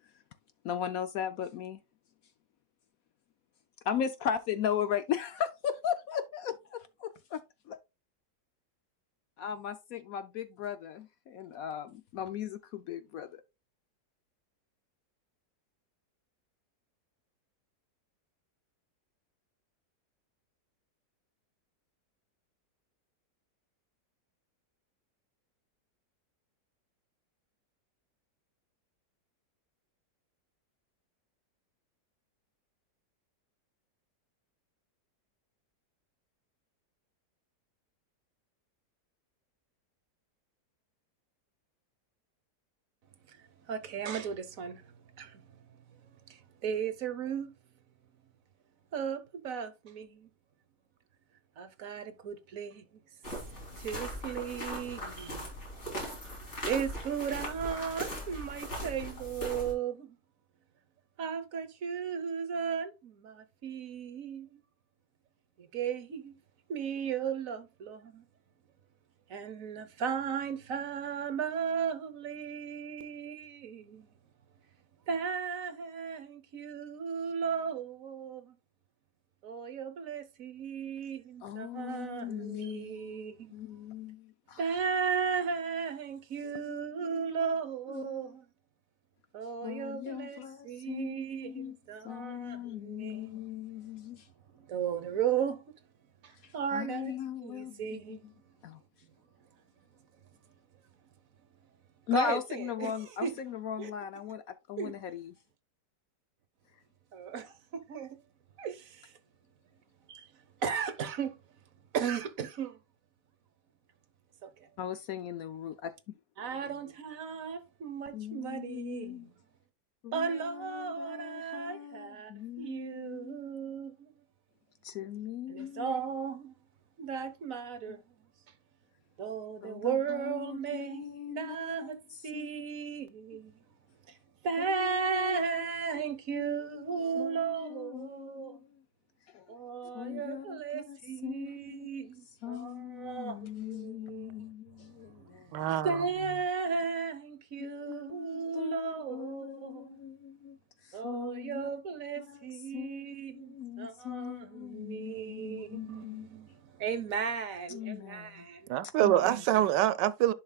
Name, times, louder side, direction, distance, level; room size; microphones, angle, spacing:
voice 1, 0.6-1.8 3.9-7.8 9.4-13.4 81.4-83.1 83.5-84.6 86.4-87.5 87.9-88.3 89.6-91.8 92.0-94.3 96.4-98.2 98.6-98.8 102.1-105.3 114.8-116.2 118.1-119.3 120.0-123.4 124.8-126.0 127.9-128.0 129.6-132.0 132.3-132.6 134.6-135.6 135.9-136.0 136.3-138.8 139.3-139.7 139.9-142.1 142.4-145.7 147.6-151.7 152.2-152.5 152.7-156.3 157.7-158.5 159.0-159.6, left 9 dB, 70° left, 0.9 m, -38 dB
voice 2, 43.3-45.6 46.2-47.5 48.9-50.3 51.6-52.8 53.8-55.6 56.7-60.2 61.2-64.6 65.6-66.4 66.7-68.3 69.3-74.1 75.1-78.6 79.4-83.5 84.6-88.4 89.3-93.4 94.5-95.7 96.2-98.2 102.1-102.9 103.2-103.3 103.8-103.9 104.8-104.9 107.1-108.2 108.6-109.1 110.1-110.3 110.6-111.4 111.9-112.8 114.4-114.7 116.4-119.3 120.1-124.1 125.5-126.5 127.0-128.0 129.2-132.0 132.2-133.6 134.1-134.2 134.4-138.6 139.5-144.5 144.8-150.0 150.9-158.7, right 6 dB, 55° right, 1.2 m, -36 dB
sound 1, 53.2-59.7, equal, 40° left, 3.6 m, -39 dB
voice 3, 145.5-145.9 158.7-160.3, right 13 dB, 85° right, 1.2 m, -25 dB
11.0 x 5.6 x 2.3 m
omnidirectional pair, 1.8 m